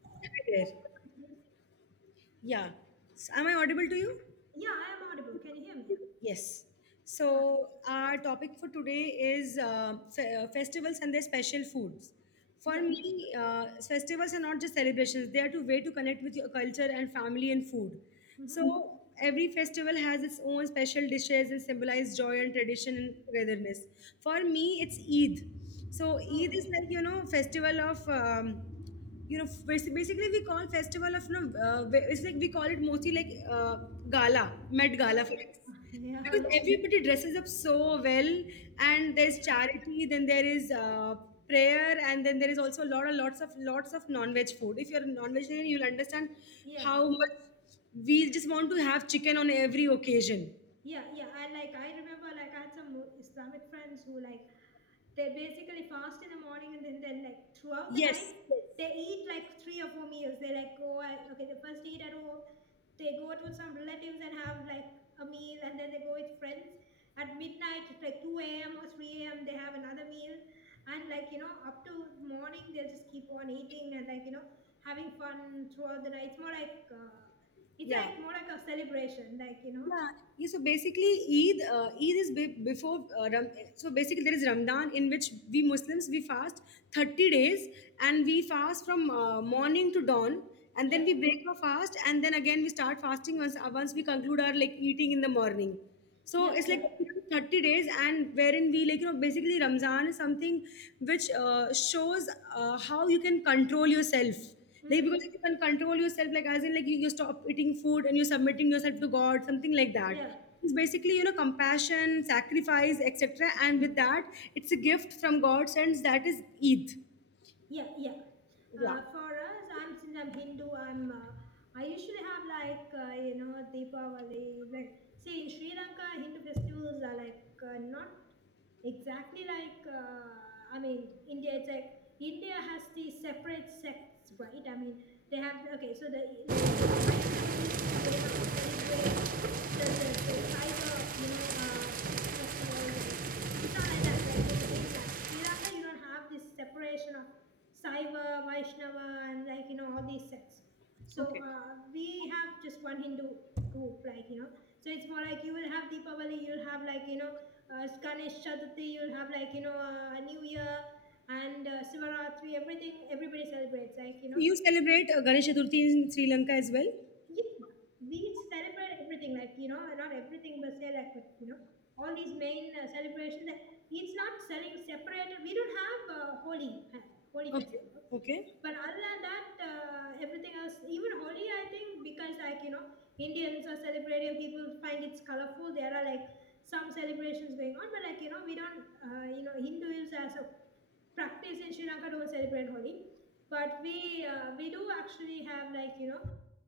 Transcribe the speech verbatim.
Hi there. Yeah. S- Am I audible to you? Yeah, I am audible. Can you hear me? Yes. So, our topic for today is uh, fe- uh, festivals and their special foods. For Yeah. me, uh, festivals are not just celebrations, they are a way to connect with your culture and family and food. Mm-hmm. So, every festival has its own special dishes and symbolize joy and tradition and togetherness. For me, it's Eid. So, Eid is like, you know, festival of. Um, you know basi- basically we call festival of, you know uh, it's like we call it mostly like uh, gala met gala for us, because Yeah. everybody dresses up so well, and there's charity, then there is uh, prayer, and then there is also a lot of lots of lots of non-veg food. If you're a non-vegetarian, you'll understand Yeah. how much we just want to have chicken on every occasion. Yeah, yeah. I like I remember like I had some Islamic friends who like they basically fast in the morning and then then like throughout the night Yes, yes. they eat like three or four meals. They like go I- okay, they first eat at home, they go to some relatives and have like a meal, and then they go with friends at midnight. It's like two a.m. or three a.m. they have another meal, and like you know up to morning they'll just keep on eating and like you know having fun throughout the night. It's more like uh, it's Yeah. like more like a celebration, like you know. Yeah, yeah. So basically, Eid, uh, Eid is be- before. Uh, Ram- so basically, there is Ramadan, in which we Muslims we fast thirty days, and we fast from uh, morning to dawn, and then Yeah. we break our fast, and then again we start fasting once uh, once we conclude our like eating in the morning. So Yeah, it's like yeah. thirty days, and wherein we like, you know basically Ramzan is something which uh, shows uh, how you can control yourself. Like, because if Mm-hmm. you can control yourself, like as in like you, you stop eating food and you're submitting yourself to God, something like that. Yeah. It's basically, you know compassion, sacrifice, etc. And with that, it's a gift from God sends, that is Eid. Yeah, yeah. Yeah. Uh, for us, I'm since I'm Hindu, I'm uh, I usually have like uh, you know Deepavali. Like, see, Sri Lanka Hindu festivals are like uh, not exactly like uh, I mean India. It's like India has these separate sects, right? I mean they have okay, so the like the Hindus they have to celebrate the the, the tiger, you know, uh, festival. Like it's not like that. Like in, in uh, Sri Lanka, you don't have this separation of Saiva, Vaishnava, and like you know all these sects. So Okay. uh, we have just one Hindu group, like you know. So it's more like you will have Deepavali, you'll have like you know uh, Ganesh Chaturthi, you'll have like you know uh, New Year and uh, Sivaratri. Everything everybody celebrates, like you know. You celebrate uh, Ganesh Chaturthi in Sri Lanka as well? Yeah, we celebrate everything, like you know, not everything, but say like with you know all these main uh, celebrations. That it's not selling separated. We don't have uh, Holi, uh, Holi Okay. festival, Okay. but other than that, uh, everything else, even Holi, I think because like you know Indians are celebrating, people find it's colorful. There are like some celebrations going on, but like you know we don't, uh, you know, Hindus as a practice in Sri Lanka don't celebrate Holi, but we uh, we do actually have like you know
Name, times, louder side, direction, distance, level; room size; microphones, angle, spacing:
voice 1, 0.3-0.7 2.4-2.7 3.2-4.2 5.9-6.0 6.2-6.6 7.1-11.9 12.7-17.9 18.5-23.8 24.3-25.4 26.0-28.6 29.3-35.4 36.3-41.2 41.5-46.3 46.8-47.3 47.9-50.5 57.9-58.1 58.5-58.6 77.9-78.1 79.8-80.1 80.4-86.5 86.9-87.6 88.0-90.4 90.8-95.8 96.3-96.8 97.3-104.4 104.9-110.2 110.6-116.8 118.7-119.0 164.4-166.9 177.5-177.6 178.1-178.4, left 4 dB, 70° left, 0.6 m, -30 dB
voice 2, 4.5-5.9 7.3-7.4 12.7-13.0 18.4-18.6 26.3-26.7 35.1-35.3 35.7-36.5 39.3-39.5 46.6-47.0 50.8-54.7 55.2-58.3 58.8-62.5 63.0-64.9 65.2-66.7 67.2-74.5 74.8-77.3 77.8-79.9 90.9-91.1 96.4-96.8 104.8-105.2 110.1-110.4 117.7-118.3 118.8-124.9 125.2-128.2 128.8-131.9 132.2-135.0 135.3-139.3 139.8-142.1 142.4-143.3 143.6-147.3 147.8-150.6 151.0-154.5 154.8-161.0 161.3-164.4 167.3-167.7 168.0-171.6 172.0-173.6 173.9-177.1 177.3-177.9 178.6-186.3 186.7-190.5 191.2-193.0 193.5-196.3, right 1 dB, 65° right, 2.2 m, -41 dB
sound 1, 24.8-34.9, equal, 35° left, 3.0 m, -46 dB
Horror ambient, 35.8-43.7, equal, 15° left, 2.0 m, -56 dB
sound 2, 136.5-145.7, right 3 dB, 50° right, 0.8 m, -34 dB
27.5 x 13.5 x 2.8 m
head